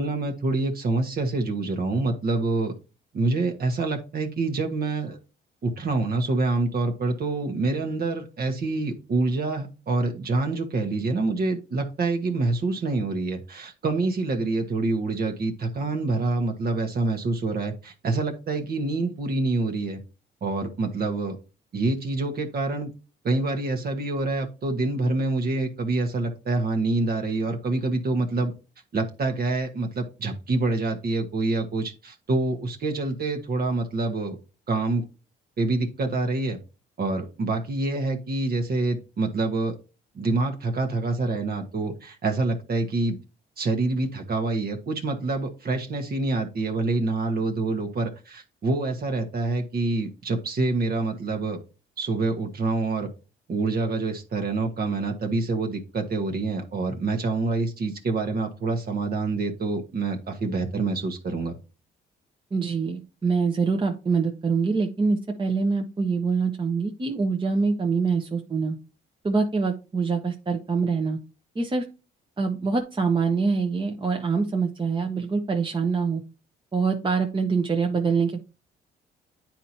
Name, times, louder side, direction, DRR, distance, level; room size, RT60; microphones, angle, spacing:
voice 1, 0.0-2.7 3.1-5.2 5.6-20.0 20.4-21.4 21.7-22.9 23.2-28.5 28.9-34.4 34.7-35.0 35.6-36.6 37.0-39.8 40.1-43.2 43.6-51.6 52.0-53.1 53.5-61.6, right 3 dB, 50° right, 4 dB, 1.2 m, -26 dB
voice 2, 62.5-68.8 69.2-71.2 71.5-71.8 72.4-76.2 76.7-78.4, right 4 dB, 25° right, 2 dB, 0.9 m, -25 dB
9.1 x 4.4 x 2.8 m, 0.31 s
cardioid pair, 90°, 20 cm